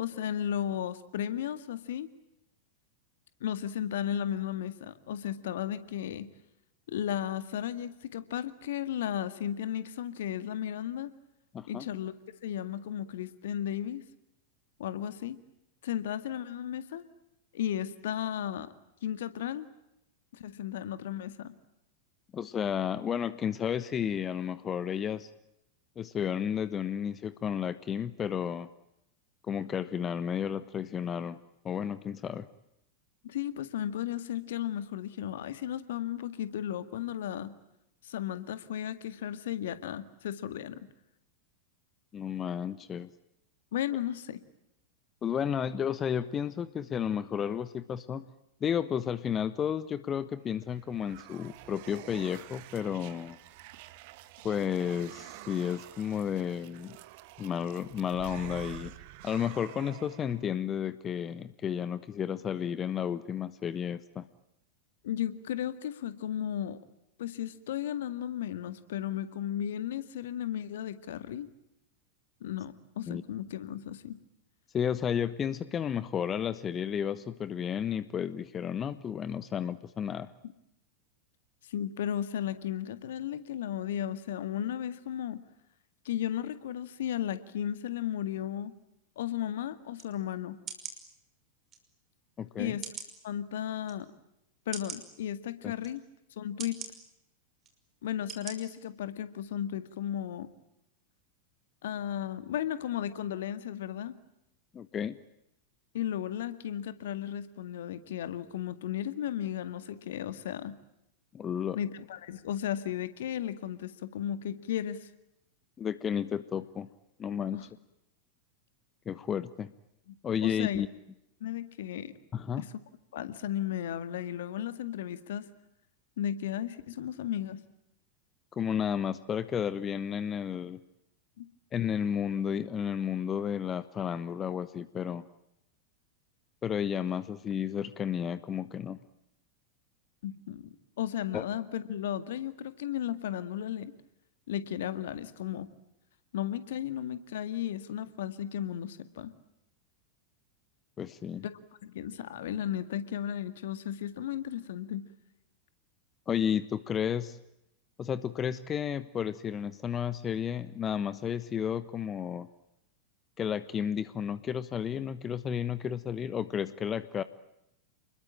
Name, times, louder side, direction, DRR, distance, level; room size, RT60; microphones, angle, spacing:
voice 1, 0.0-2.1 3.4-6.3 6.9-11.1 11.7-12.1 12.4-14.0 14.8-15.4 15.8-17.0 17.5-18.7 19.0-19.7 20.3-21.5 33.2-37.5 38.0-40.8 43.7-44.4 65.0-66.8 67.2-71.5 72.4-74.2 81.7-85.4 86.1-88.7 89.2-90.6 92.6-92.8 93.2-94.1 94.7-96.0 96.4-96.8 98.0-100.5 101.8-104.1 105.9-110.8 111.8-115.1 117.5-117.7 120.1-120.2 120.4-120.8 121.4-122.1 122.6-122.7 123.1-125.5 126.2-127.6 131.4-131.5 140.2-143.9 144.5-145.7 146.3-149.3 151.4-151.5 151.8-155.0, left 10 dB, 60° left, 12 dB, 1.9 m, -34 dB
voice 2, 11.5-11.9 22.3-25.3 26.0-28.7 29.5-31.4 31.6-32.5 42.1-43.1 45.2-48.2 48.6-53.4 54.4-56.9 57.4-58.9 59.2-64.3 73.1-73.2 74.7-80.3 92.4-92.8 95.6-95.7 104.7-105.2 111.3-111.8 115.8-116.9 117.2-117.7 119.1-119.7 120.2-120.9 122.3-122.6 128.6-130.8 131.7-135.2 136.6-139.0 141.3-141.4 151.0-151.4 156.3-157.4 158.0-162.5 163.4-167.2, left 8 dB, 25° left, 15 dB, 1.1 m, -32 dB
sound 1, 50.4-60.4, right 15 dB, 50° right, 1.5 m, -48 dB
sound 2, 90.0-90.1 90.7-91.0 91.7-91.8 92.8-93.1 93.8-93.9 94.7-95.0 95.8-95.9 96.6-96.9 97.6-97.8 98.3-98.5 99.0-99.1, right 7 dB, 30° right, 5.7 m, -40 dB
29.5 x 21.5 x 8.9 m, 0.83 s
figure-of-eight pair, 90°, 0 cm